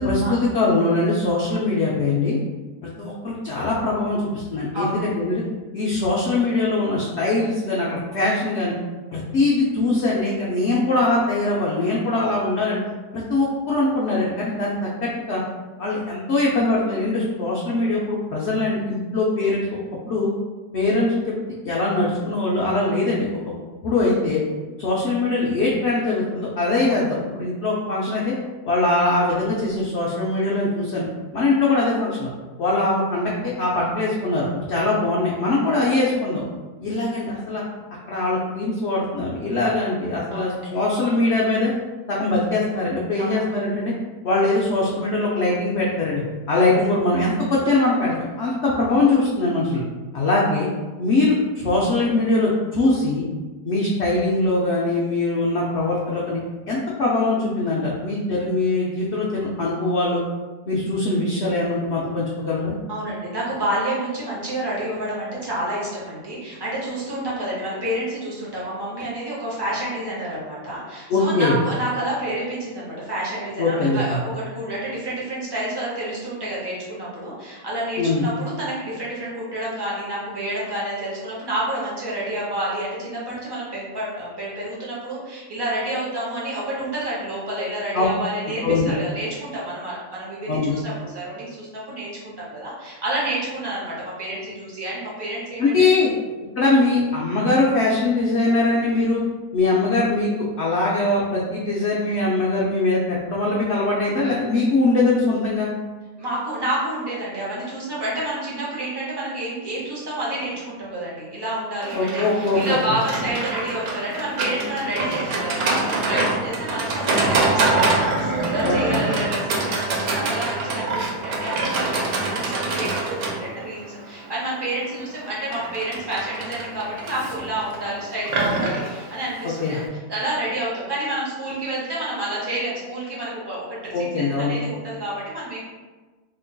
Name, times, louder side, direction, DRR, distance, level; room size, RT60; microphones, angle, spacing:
voice 1, 0.0-2.4 2.8-5.4 5.7-8.7 9.1-12.8 13.1-15.4 15.8-19.6 20.0-20.3 20.7-21.3 21.6-23.5 23.8-24.4 24.8-28.3 28.7-31.0 31.3-32.3 32.6-36.4 36.8-37.6 38.1-41.7 42.1-43.9 44.2-46.2 46.5-49.8 50.1-50.7 51.0-53.2 53.6-56.4 56.7-60.2 60.7-62.7 71.1-71.6 73.6-74.2 78.0-78.2 87.9-88.1 88.6-88.9 90.5-90.7 95.6-96.1 96.6-99.2 99.5-105.7 111.9-112.8 118.6-119.0 129.6-129.7 133.9-134.6, left 2 dB, 75° left, -5 dB, 0.6 m, -22 dB
voice 2, 62.9-95.9 106.2-129.8 130.1-135.6, right 1 dB, 35° right, -6 dB, 0.4 m, -29 dB
Livestock farm animals working animals, 111.8-129.9, right 2 dB, 90° right, 1.2 m, -25 dB
2.9 x 2.2 x 3.8 m, 1.3 s
omnidirectional pair, 1.7 m